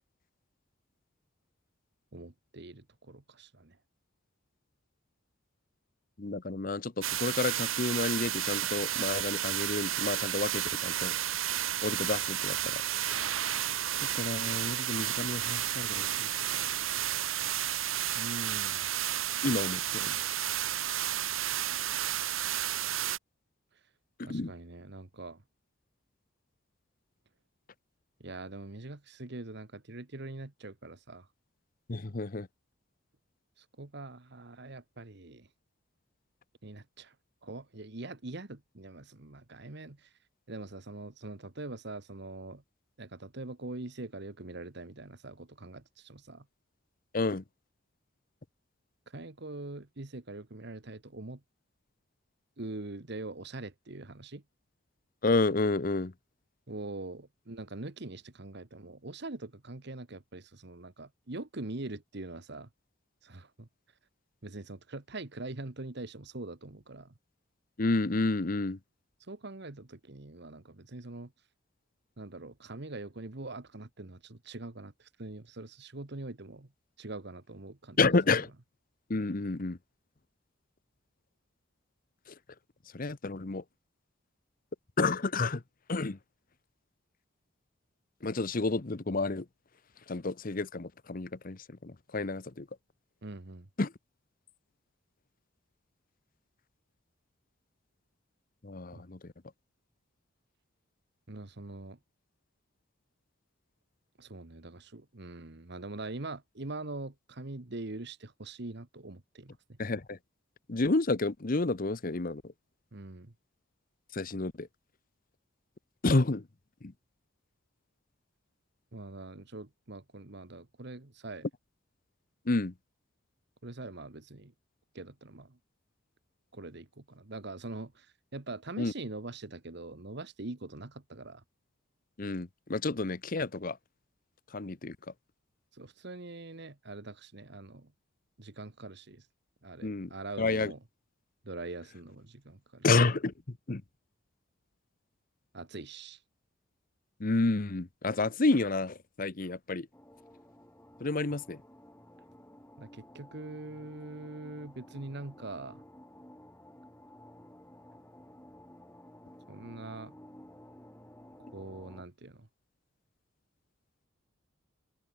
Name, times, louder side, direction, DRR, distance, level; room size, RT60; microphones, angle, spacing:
voice 1, 2.1-3.8 18.1-18.9 24.2-25.4 28.2-31.3 33.6-35.5 36.6-37.1 37.4-40.1 40.5-42.6 43.0-46.5 49.1-51.4 52.6-54.4 56.7-62.7 63.2-63.7 64.4-67.1 69.2-71.3 72.2-76.7 77.0-78.0 93.2-93.7 98.9-99.0 101.3-102.0 104.2-109.8 112.9-113.3 118.9-121.5 123.6-124.5 124.9-125.6 126.5-131.4 135.7-137.9 138.4-139.3 139.6-140.8 141.4-142.9 145.5-146.2 152.8-155.8 159.5-160.1 161.5-162.5, right 2 dB, 55° right, 1.4 m, -43 dB
voice 2, 6.2-11.1 11.8-12.8 13.1-13.3 14.0-16.4 19.4-20.1 24.2-24.5 31.9-32.5 47.1-47.4 55.2-56.1 67.8-68.8 78.0-78.5 79.1-79.8 82.3-82.4 82.9-83.6 85.0-85.6 85.9-86.2 88.2-89.5 90.1-92.7 93.8-93.9 98.6-99.3 109.8-110.2 110.7-112.5 114.1-114.7 116.0-116.5 116.8-116.9 122.4-122.7 128.8-128.9 132.2-133.8 134.5-135.0 139.8-140.1 140.4-140.7 142.8-143.8 147.2-149.9 151.0-151.6, left 3 dB, 45° left, 0.9 m, -30 dB
sound 1, 7.0-23.2, right 12 dB, 85° right, 1.6 m, -32 dB
sound 2, 149.9-162.0, left 1 dB, 10° left, 5.3 m, -54 dB
open air
head